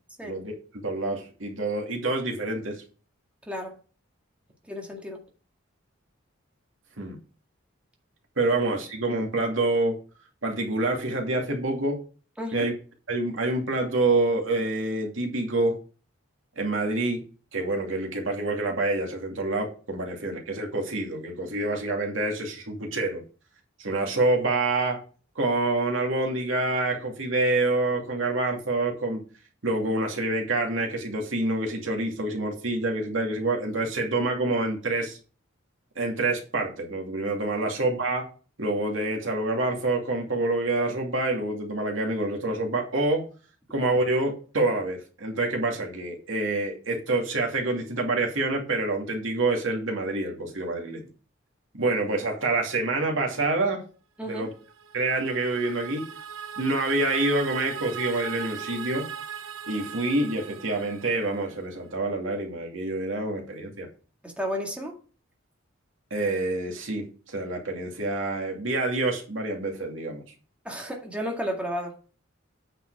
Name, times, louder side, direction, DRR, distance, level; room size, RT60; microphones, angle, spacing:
voice 1, 0.2-0.5 0.8-2.8 7.0-7.2 8.4-10.0 10.4-12.0 12.5-12.7 13.1-15.8 16.6-17.2 17.5-23.2 23.8-25.0 25.4-29.2 29.6-35.2 36.0-38.3 38.6-43.3 43.7-51.1 51.8-53.8 54.2-54.5 54.9-56.1 56.6-59.1 59.7-63.9 66.1-70.2, right 2 dB, 75° right, 1 dB, 2.5 m, -27 dB
voice 2, 3.5-3.8 4.6-5.2 12.4-12.7 54.2-54.5 64.2-64.9 70.6-71.9, equal, 5° right, 0 dB, 2.0 m, -32 dB
sound 1, 54.5-61.7, right 7 dB, 90° right, 1.1 m, -39 dB
9.1 x 5.7 x 4.7 m, 0.37 s
head